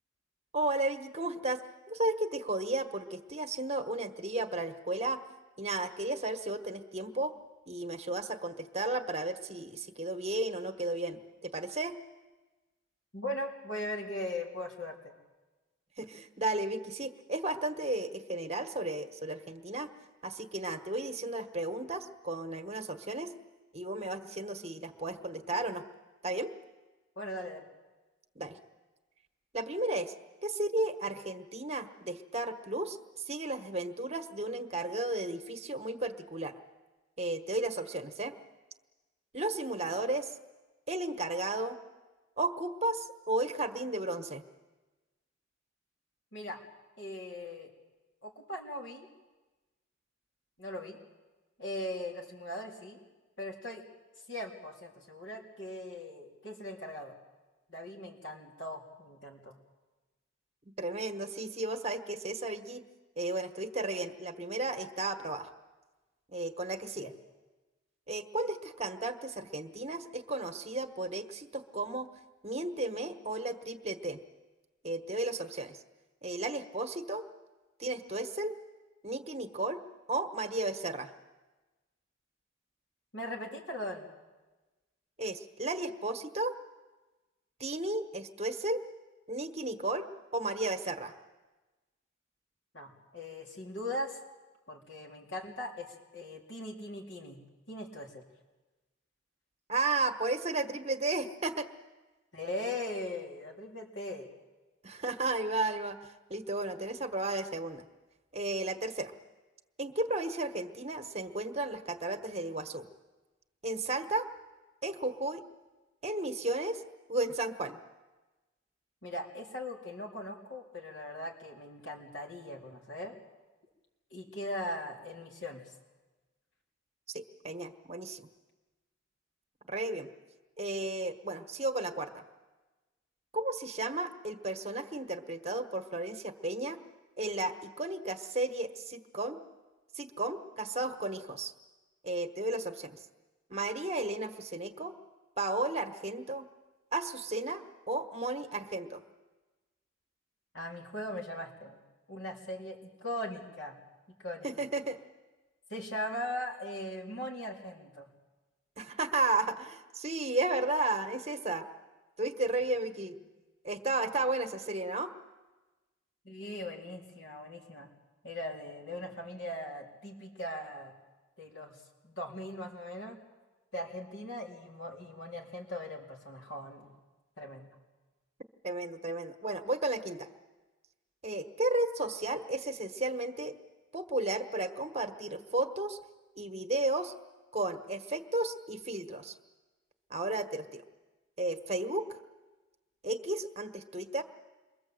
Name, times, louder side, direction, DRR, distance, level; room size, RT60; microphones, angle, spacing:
voice 1, 0.5-1.6 1.9-5.2 5.6-7.3 7.7-11.9 16.0-19.9 20.2-23.3 23.7-25.8 26.2-26.5 28.3-28.6 29.5-30.1 30.4-36.5 37.2-38.3 39.3-40.3 40.9-41.8 42.4-44.4 60.8-62.8 63.2-65.5 66.3-67.1 68.1-72.1 72.4-74.2 74.8-75.8 76.2-77.2 77.8-78.5 79.0-79.8 80.1-81.1 85.2-86.5 87.6-88.8 89.3-90.1 90.3-91.1 99.7-101.7 104.8-106.0 106.3-107.8 108.3-109.1 109.8-112.9 113.6-114.3 114.8-115.4 116.0-116.8 117.1-117.8 127.1-128.3 129.7-130.1 130.6-132.2 133.3-136.8 137.2-139.4 140.0-141.5 142.0-143.0 143.5-144.9 145.4-146.5 146.9-149.0 154.4-155.0 158.8-161.7 162.2-163.1 163.6-165.1 178.6-180.3 181.2-183.5 183.9-186.0 186.4-187.1 187.5-189.3 190.1-190.8 191.4-192.1 193.0-194.2, right 2 dB, 35° right, 8 dB, 1.4 m, -33 dB
voice 2, 13.1-15.1 27.2-27.7 46.3-46.6 47.0-47.7 48.2-49.1 50.6-51.0 51.6-53.0 53.4-53.8 54.3-57.1 57.7-59.5 67.0-67.1 83.1-84.1 92.7-94.2 94.7-97.4 97.7-98.2 102.3-104.3 119.0-123.1 124.1-125.6 150.5-151.8 152.1-153.8 154.2-154.6 155.7-158.1 166.2-167.9 168.2-170.9 171.4-171.8 172.0-173.2 173.7-176.9 177.4-177.7, left 1 dB, 75° left, 0 dB, 4.0 m, -39 dB
28.0 x 22.5 x 7.9 m, 1.2 s
head